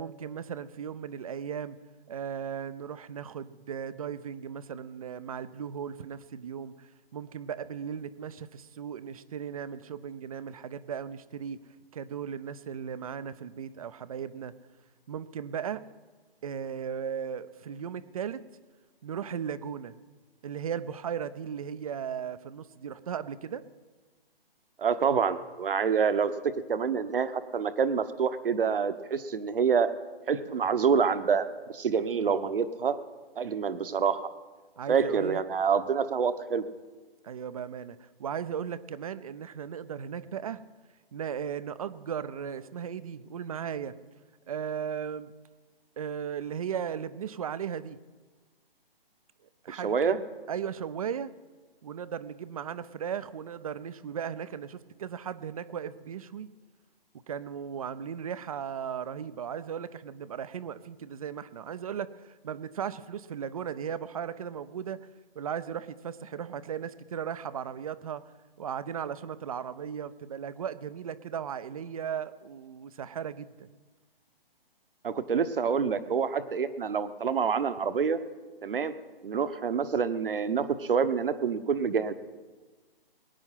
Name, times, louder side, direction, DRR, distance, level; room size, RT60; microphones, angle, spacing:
voice 1, 0.0-1.8 2.1-11.6 11.9-14.5 15.1-15.8 16.4-18.4 19.0-20.0 20.4-23.7 32.2-32.4 34.8-35.4 37.2-40.6 41.1-44.0 44.5-45.3 46.0-48.0 49.6-50.1 50.5-51.3 51.8-56.5 57.3-65.1 65.4-68.2 68.6-73.7, right 8 dB, 35° right, 16 dB, 0.6 m, -36 dB
voice 2, 24.8-26.3 26.7-29.9 30.3-31.5 31.7-32.9 33.4-34.3 34.9-36.6 49.8-50.2 75.0-78.2 78.6-78.9 79.2-82.1, right 6 dB, 65° right, 12 dB, 1.1 m, -27 dB
21.0 x 9.7 x 5.7 m, 1.3 s
figure-of-eight pair, 145°, 30 cm